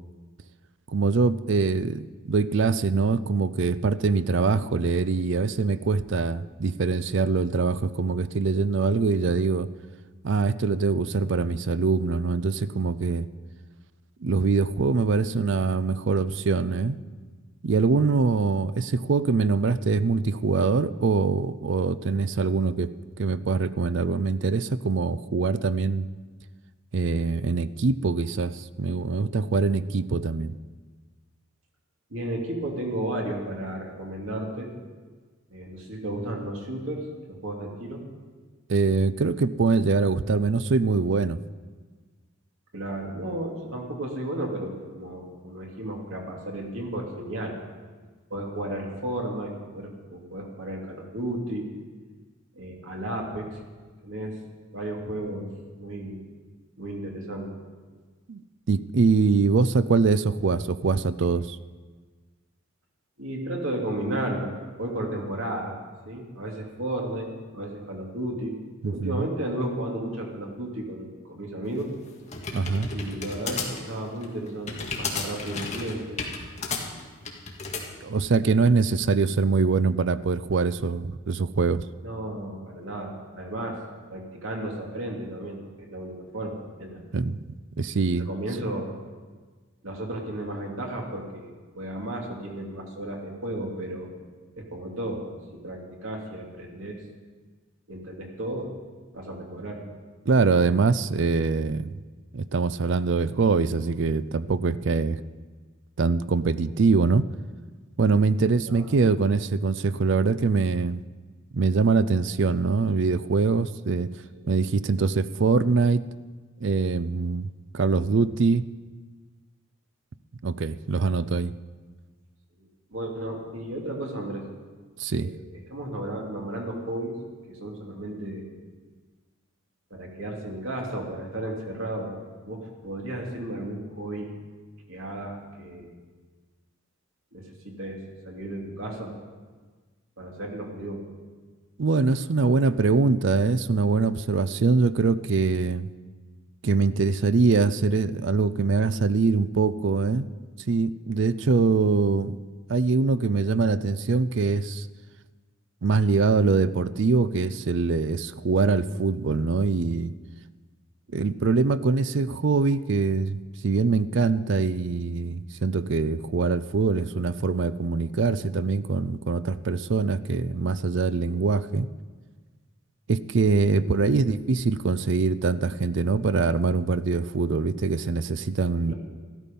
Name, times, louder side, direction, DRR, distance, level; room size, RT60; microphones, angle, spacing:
voice 1, 0.9-2.0 2.3-9.7 10.2-13.3 14.2-17.0 17.6-26.1 26.9-30.5 38.7-41.4 58.3-58.4 58.7-61.6 68.8-69.3 72.5-72.9 78.0-81.8 87.1-87.4 87.8-88.3 100.3-101.9 102.3-105.2 106.0-107.2 108.0-111.0 111.5-114.1 114.5-116.1 116.6-118.6 120.4-121.5 125.0-125.3 141.8-145.9 146.6-150.3 150.7-152.4 152.7-154.9 155.8-160.1 161.1-171.9 173.1-178.9, right 4 dB, 60° right, 16 dB, 0.5 m, -23 dB
voice 2, 32.1-34.7 35.5-37.0 37.3-38.0 42.7-47.6 48.3-51.7 52.5-53.6 54.0-54.4 54.7-55.5 55.8-56.2 56.8-57.5 63.2-64.5 64.8-65.8 66.1-67.3 67.5-68.6 68.8-71.9 72.9-76.2 82.0-83.8 84.1-87.0 88.2-88.9 89.8-94.1 94.6-95.3 95.5-97.0 97.9-98.7 99.1-99.8 108.7-108.9 114.3-114.5 122.6-124.4 125.1-127.2 127.5-128.5 129.9-132.1 132.4-134.3 134.9-135.9 137.3-138.0 138.2-139.1 140.2-141.0 174.0-174.2 178.9-179.0, right 1 dB, 85° right, 0 dB, 2.7 m, -33 dB
sound 1, 71.7-77.9, left 4 dB, 35° left, 1.9 m, -33 dB
14.0 x 12.5 x 5.4 m, 1.4 s
head